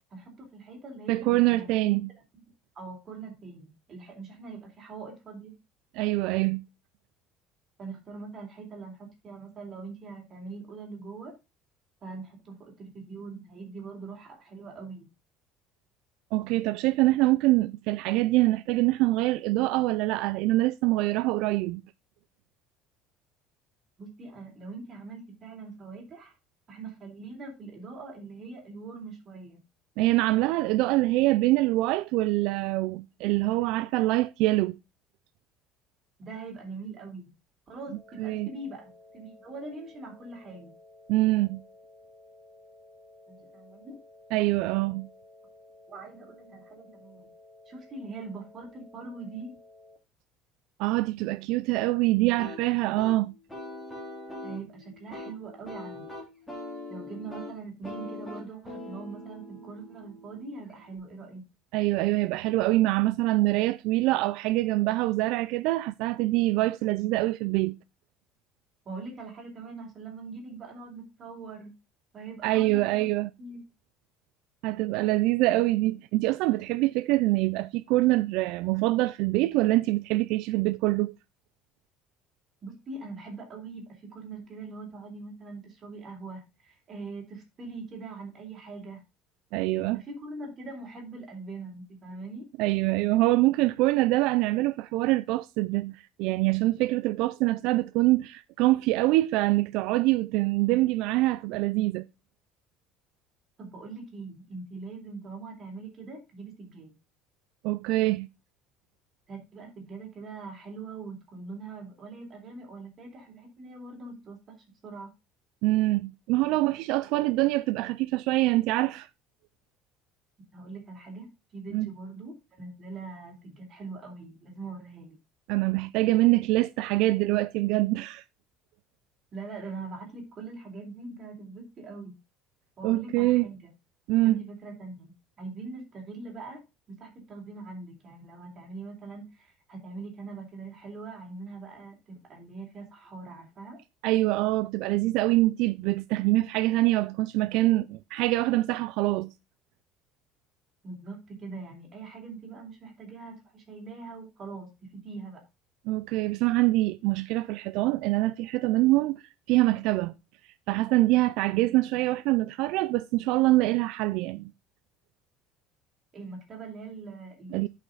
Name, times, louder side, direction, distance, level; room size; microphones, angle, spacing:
voice 1, 0.1-2.0 2.3-2.4 2.7-5.5 7.8-11.3 12.0-15.1 24.0-26.3 26.7-29.6 36.2-37.3 37.7-40.7 43.3-44.0 45.9-47.3 47.6-49.6 54.4-56.1 56.9-61.4 68.8-71.7 72.1-73.1 73.4-73.6 82.6-89.0 89.8-92.5 103.6-107.0 109.3-114.4 114.8-115.1 120.5-125.2 129.3-132.1 132.8-133.7 134.2-136.6 136.9-143.8 150.8-155.4 166.1-167.7, right 3 dB, 30° right, 3.4 m, -42 dB
voice 2, 1.1-2.1 5.9-6.6 16.3-21.8 30.0-34.8 38.2-38.5 41.1-41.6 44.3-45.1 50.8-53.3 61.7-67.8 72.4-73.3 74.6-81.1 89.5-90.0 92.6-102.0 107.6-108.3 115.6-119.1 121.7-121.9 125.5-128.2 132.8-133.5 134.1-134.4 144.0-149.3 155.9-160.1 160.7-164.5 167.5-167.7, right 18 dB, 70° right, 0.3 m, -25 dB
sound 1, 38.0-50.0, left 2 dB, 35° left, 4.0 m, -55 dB
sound 2, 52.4-61.0, left 1 dB, 5° left, 3.2 m, -42 dB
10.5 x 5.8 x 3.8 m
cardioid pair, 165°, 0 cm